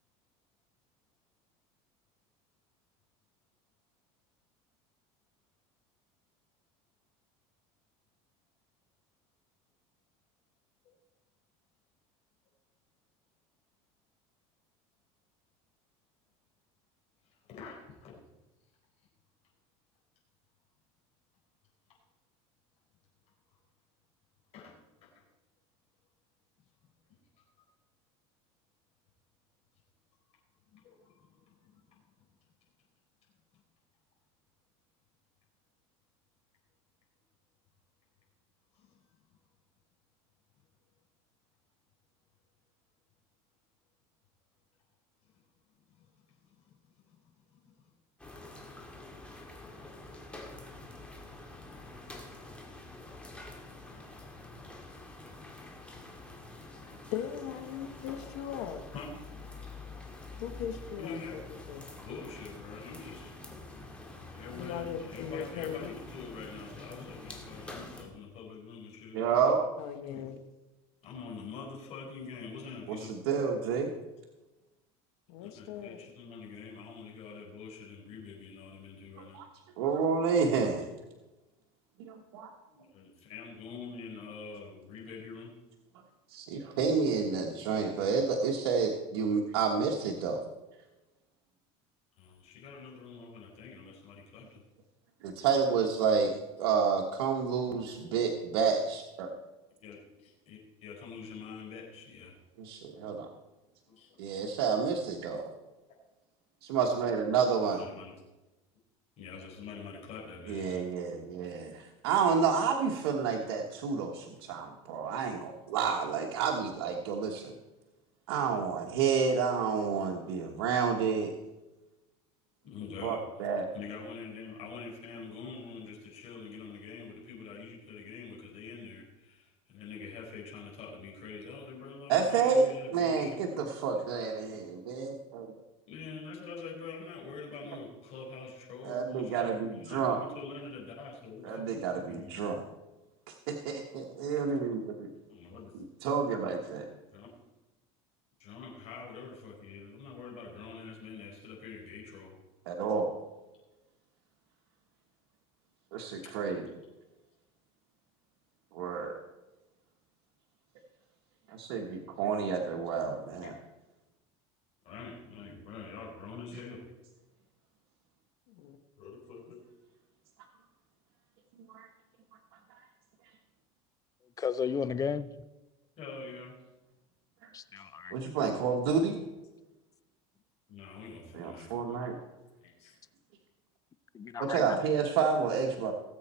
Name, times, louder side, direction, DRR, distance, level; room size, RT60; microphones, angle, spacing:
voice 1, 17.4-18.2 24.5-25.2 30.7-32.0 38.8-39.0 45.9-46.2 46.6-46.8 47.1-47.2 47.5-47.9 52.9-53.2 56.7-56.9 58.9-59.1 61.0-61.4 62.0-63.3 64.3-69.2 70.1-70.2 71.0-73.2 75.4-79.4 82.7-85.5 92.2-94.6 99.8-102.3 103.9-104.2 105.9-106.0 107.7-108.1 109.2-110.8 122.6-123.2 123.7-133.7 135.9-142.5 145.3-145.7 147.1-147.3 148.4-152.4 156.2-156.3 163.4-163.5 164.8-166.8 169.0-169.6 176.0-176.6 177.8-177.9 180.7-181.7 182.6-182.9, left 5 dB, 50° left, -3 dB, 4.4 m, -46 dB
sound 1, 48.2-68.1, left 2 dB, 10° left, 2.1 m, -47 dB
voice 2, 57.1-58.8 60.4-61.4 61.7-61.8 64.5-65.9 69.8-70.3 75.3-76.0 168.5-168.8, left 9 dB, 75° left, 7 dB, 1.3 m, -39 dB
voice 3, 69.1-69.7 72.9-73.9 79.3-79.5 79.8-80.9 82.0-82.5 86.3-90.4 95.2-99.3 102.6-103.3 104.2-105.5 106.6-107.8 110.5-117.5 118.3-121.3 123.0-123.7 132.1-135.5 138.8-140.2 141.4-142.6 143.3-145.1 146.0-146.9 152.7-153.1 155.9-156.6 158.7-159.1 161.5-163.5 171.7-171.9 172.7-172.8 177.4-177.5 178.1-179.2 181.3-182.2 184.4-185.9, right 5 dB, 85° right, 0 dB, 1.3 m, -30 dB
voice 4, 174.4-175.4 177.5-178.2 184.1-184.8, left 6 dB, 25° left, 16 dB, 0.5 m, -34 dB
18.0 x 7.9 x 4.3 m, 1.1 s
supercardioid pair, 125°, 14 cm